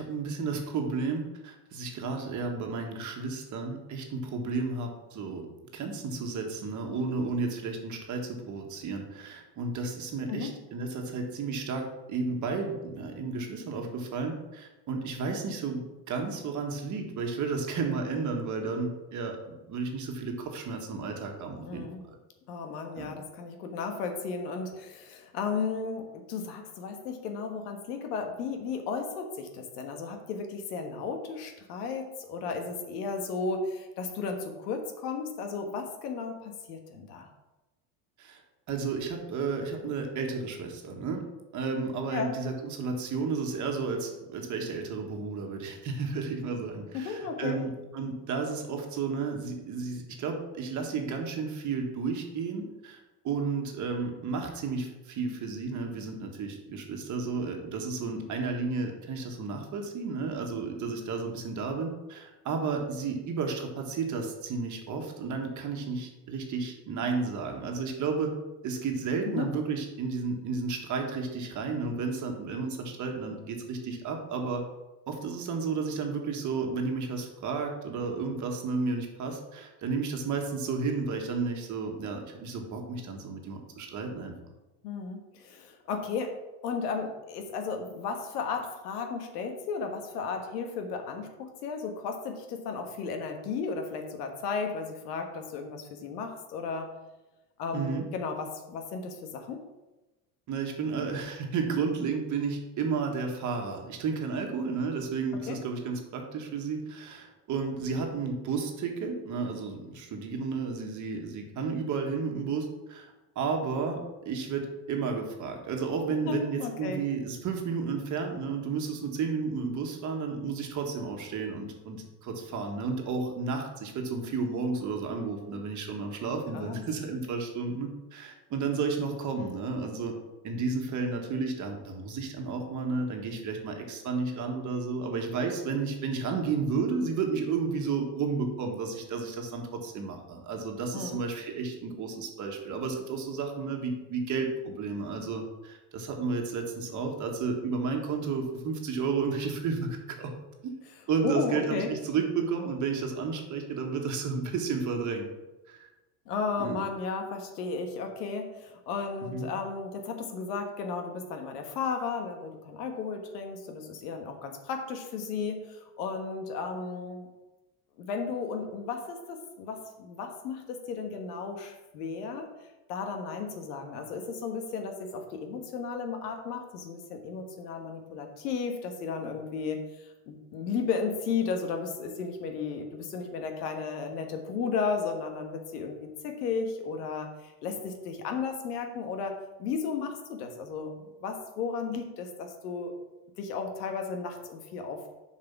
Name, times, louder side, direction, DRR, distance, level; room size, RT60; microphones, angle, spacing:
voice 1, 0.0-5.5 5.7-19.4 19.7-22.1 23.0-23.1 38.2-38.4 38.7-41.2 41.5-53.0 53.2-68.3 68.6-74.6 75.1-84.3 97.7-98.1 100.5-113.1 113.3-130.1 130.4-150.3 150.6-150.7 151.1-155.3 155.7-155.9 156.6-156.8 159.3-159.5, right 4 dB, 40° right, 3 dB, 1.6 m, -32 dB
voice 2, 21.6-22.0 22.5-37.3 42.1-42.3 46.9-47.6 69.2-69.5 84.8-86.3 86.6-96.9 97.6-99.6 105.5-105.6 116.2-117.0 126.2-126.8 140.9-141.2 151.2-151.9 156.3-167.3 168.0-172.5 172.9-190.9 191.2-192.9 193.4-195.1, left 5 dB, 90° left, 5 dB, 1.4 m, -34 dB
7.1 x 4.9 x 5.9 m, 1.0 s
supercardioid pair, 125°, 46 cm